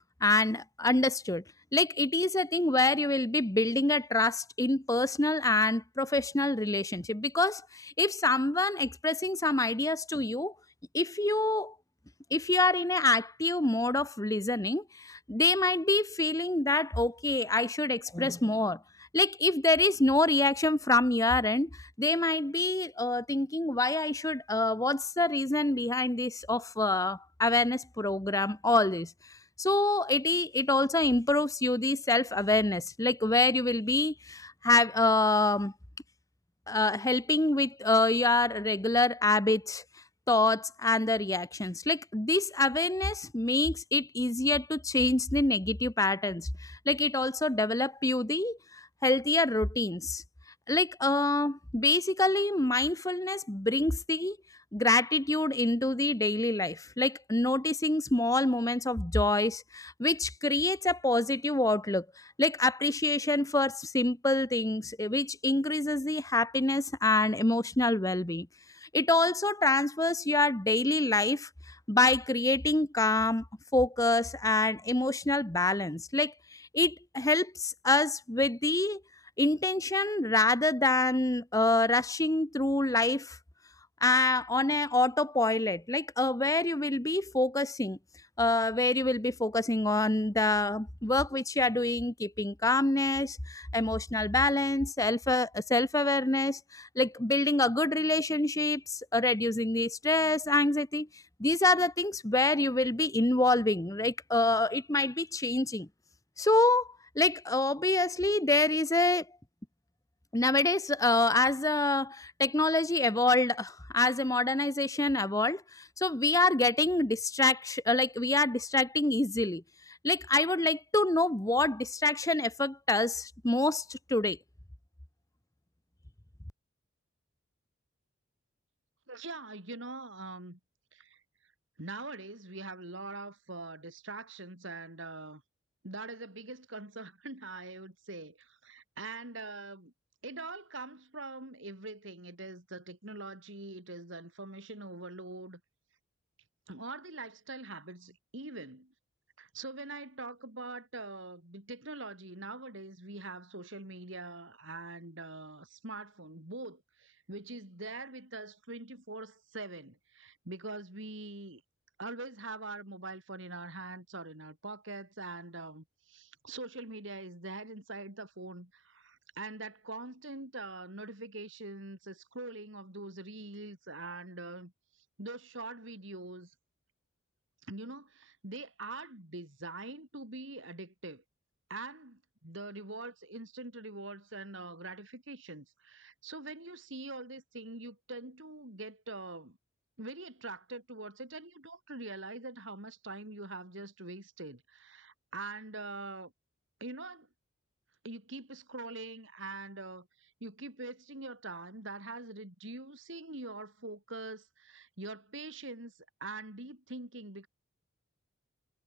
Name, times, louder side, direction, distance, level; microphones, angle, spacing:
voice 1, 0.2-1.4 1.7-10.5 10.9-11.7 12.3-18.8 19.1-29.1 29.6-35.7 36.7-39.8 40.3-50.2 50.7-54.4 54.7-68.5 68.8-73.4 73.7-79.0 79.4-83.4 84.0-88.0 88.4-101.1 101.4-105.9 106.4-106.9 107.1-109.2 110.3-124.4, left 2 dB, 15° left, 1.1 m, -26 dB
voice 2, 129.1-130.6 130.9-131.2 131.8-135.4 135.8-139.9 140.2-145.6 146.7-148.9 149.4-161.6 162.0-174.7 175.2-176.5 177.7-181.2 181.7-189.6 190.0-196.3 196.8-197.3 198.0-205.9 206.2-207.5, right 2 dB, 70° right, 5.1 m, -43 dB
head